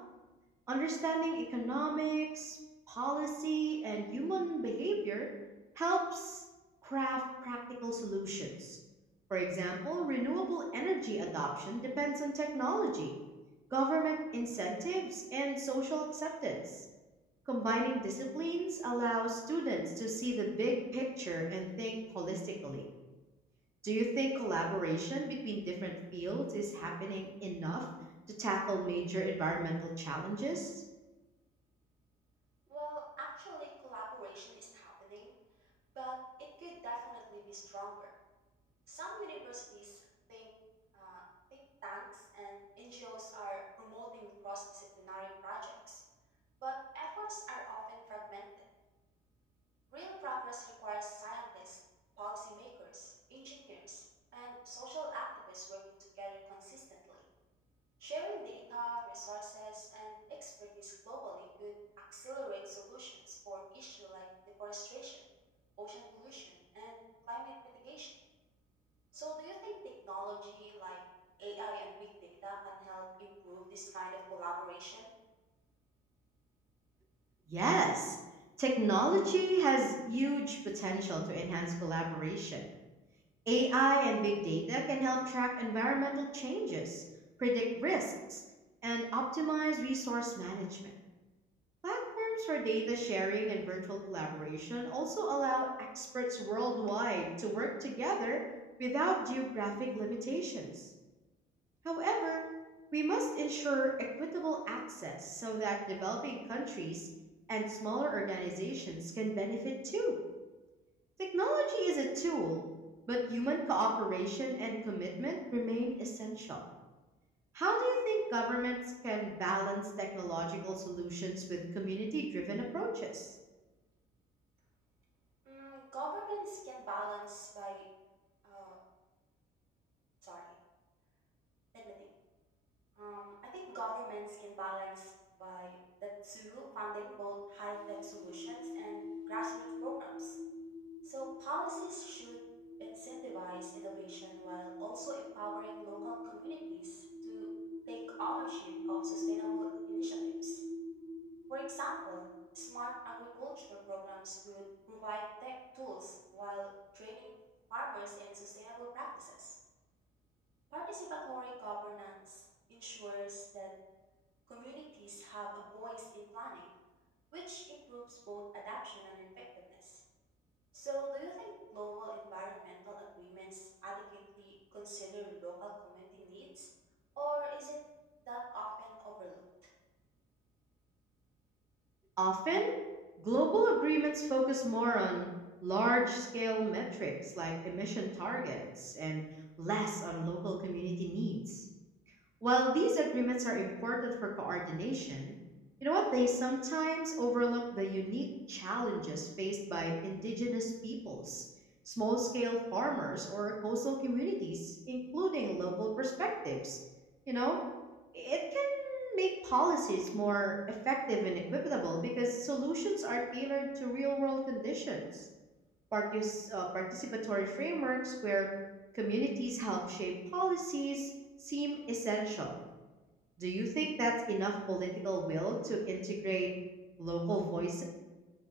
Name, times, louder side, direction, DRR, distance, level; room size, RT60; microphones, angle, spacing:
voice 1, 0.7-2.6 2.9-5.3 5.8-6.4 6.8-8.8 9.3-13.1 13.7-16.8 17.5-22.8 23.8-27.8 28.4-30.8 77.5-78.2 78.6-82.6 83.5-87.0 87.4-88.4 88.8-90.9 91.8-95.7 95.9-98.4 98.8-100.9 101.8-102.5 102.9-107.1 107.5-110.2 111.2-112.6 113.1-116.6 117.5-118.8 119.0-123.4 182.2-182.8 183.2-185.3 185.6-189.2 189.6-191.7 192.4-195.3 195.8-201.4 201.9-206.8 207.3-207.6 208.1-215.3 215.9-218.5 218.9-221.1 221.4-222.6 223.4-226.5 227.0-227.8, right 2 dB, 15° right, 0 dB, 0.3 m, -34 dB
voice 2, 32.7-35.3 36.0-36.2 36.6-38.1 38.9-40.0 40.3-40.5 40.9-41.2 41.5-46.0 46.6-48.5 49.9-51.8 52.2-54.0 54.3-57.2 58.0-60.5 60.8-61.7 62.1-64.2 64.6-65.2 65.8-67.0 67.3-68.1 69.1-69.8 70.0-71.0 71.4-75.1 125.5-127.8 128.4-128.8 130.2-130.4 131.8-132.1 133.0-135.1 135.4-135.8 136.0-140.4 141.0-142.4 142.8-147.5 147.9-150.6 151.5-152.3 152.5-157.3 157.7-159.5 160.7-163.7 164.5-166.7 167.3-169.4 169.7-170.0 170.7-176.7 177.2-177.8 178.3-179.4, right 2 dB, 65° right, -5 dB, 0.5 m, -45 dB
sound 1, 137.7-154.0, left 2 dB, 55° left, 1.0 m, -44 dB
2.6 x 2.5 x 2.2 m, 1.1 s
cardioid pair, 110°, 17 cm